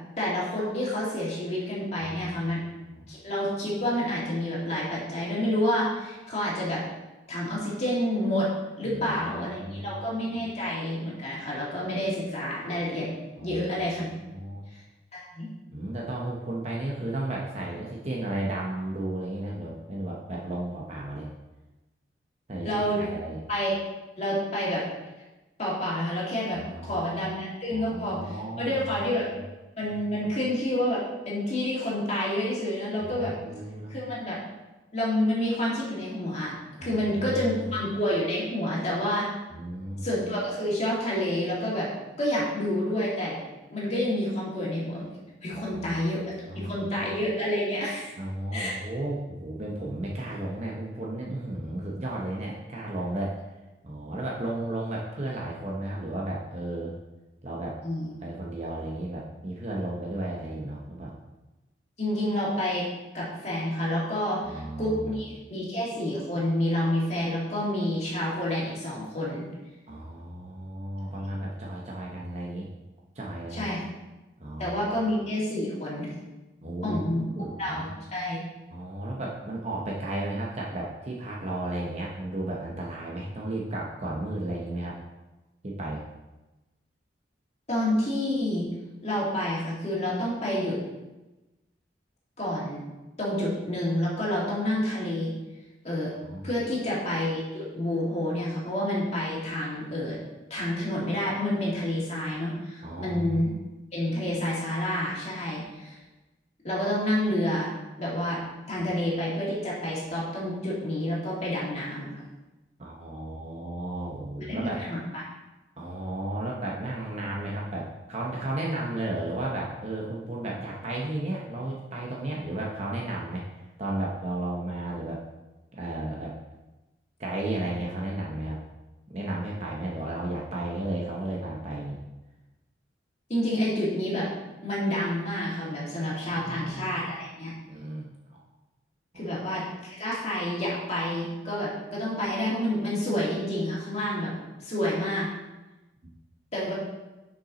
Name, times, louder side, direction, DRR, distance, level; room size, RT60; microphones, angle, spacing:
voice 1, 0.2-2.6 3.1-6.8 7.3-8.5 8.8-13.1 13.4-14.1 14.7-14.8 15.1-15.5 22.6-23.0 23.5-23.8 24.2-24.9 25.6-29.3 29.8-33.4 33.9-34.4 34.9-36.5 36.8-39.3 40.0-41.9 42.2-43.4 43.7-45.1 45.4-46.2 46.6-48.1 48.5-48.7 57.8-58.1 62.0-62.9 63.1-69.4 73.5-73.9 74.6-76.1 76.8-77.2 77.6-78.4 87.7-88.7 89.0-90.8 92.4-92.8 93.2-95.3 95.8-96.1 96.4-100.2 100.5-103.5 103.9-106.0 106.6-107.7 108.0-108.4 108.7-112.2 114.5-115.2 133.3-134.3 134.6-137.5 139.2-144.3 144.6-145.3 146.5-146.7, left 1 dB, 35° left, -5 dB, 2.3 m, -29 dB
voice 2, 2.0-2.6 2.9-3.1 8.8-10.0 10.4-10.5 13.4-13.9 14.2-14.6 15.7-21.3 22.5-23.4 26.5-27.0 27.7-28.7 29.3-29.4 29.8-29.9 33.0-33.9 36.8-37.0 37.4-37.6 39.5-40.0 45.5-46.1 46.5-46.8 48.2-53.4 53.8-56.9 57.4-57.8 58.2-61.1 64.4-65.1 69.9-72.7 73.1-73.7 74.4-74.8 76.6-77.8 78.7-85.0 85.6-86.0 96.2-96.5 102.8-103.3 112.8-114.8 115.8-125.2 125.7-126.3 127.2-128.6 129.1-132.0 136.3-137.1 137.7-138.4 146.0-146.1, right 1 dB, 35° right, -3 dB, 0.8 m, -34 dB
6.6 x 5.8 x 4.1 m, 1.1 s
head